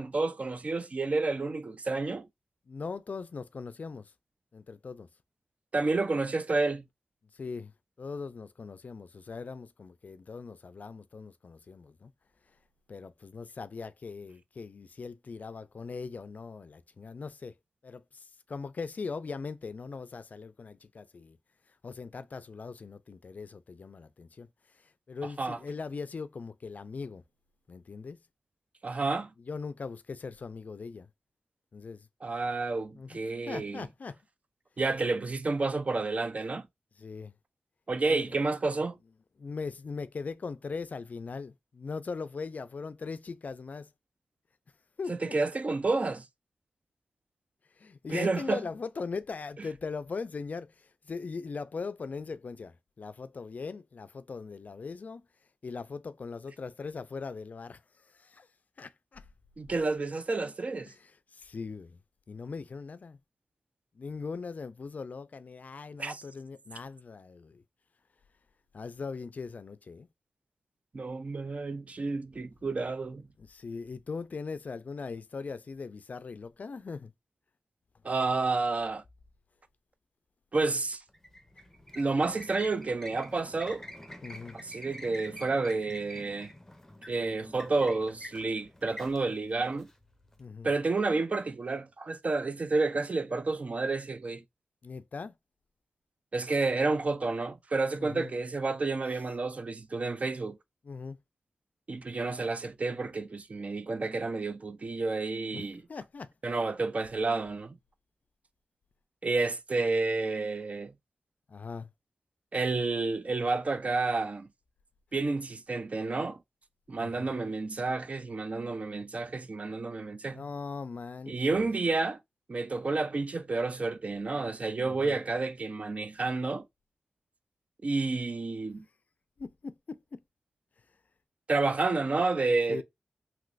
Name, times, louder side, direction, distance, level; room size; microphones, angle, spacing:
voice 1, 0.0-2.3 5.7-6.9 25.4-25.6 28.8-29.3 32.2-33.9 34.8-36.7 37.9-39.0 45.1-46.3 48.1-48.6 59.6-60.9 66.0-66.2 70.9-73.3 78.0-79.0 80.5-81.0 82.0-83.8 84.6-86.5 87.1-89.9 90.6-94.4 96.3-100.6 101.9-105.8 106.4-107.7 109.2-110.9 112.5-114.5 115.1-116.4 116.9-120.4 121.3-122.2 122.5-126.6 127.8-128.8 131.5-132.8, right 3 dB, 45° right, 0.4 m, -30 dB
voice 2, 2.7-4.1 4.5-5.1 7.3-7.7 8.0-12.1 12.9-17.5 17.8-21.4 21.8-24.5 25.1-27.2 27.7-28.2 29.5-31.1 31.7-32.1 32.9-33.2 33.5-34.2 37.0-37.3 38.0-38.2 39.4-43.9 45.0-45.4 47.8-55.3 55.6-57.8 58.1-58.5 58.8-59.3 60.8-62.0 62.3-63.2 64.0-67.6 68.7-70.1 73.4-77.1 84.2-84.6 90.4-90.7 94.8-95.3 98.0-98.3 100.8-101.2 105.5-106.3 111.5-111.9 117.0-117.3 120.3-121.6 124.9-125.1 129.4-130.2 132.7-132.8, left 4 dB, 55° left, 0.3 m, -40 dB
sound 1, 81.1-90.4, equal, 10° left, 0.7 m, -47 dB
3.0 x 2.9 x 2.4 m
cardioid pair, 50°, 3 cm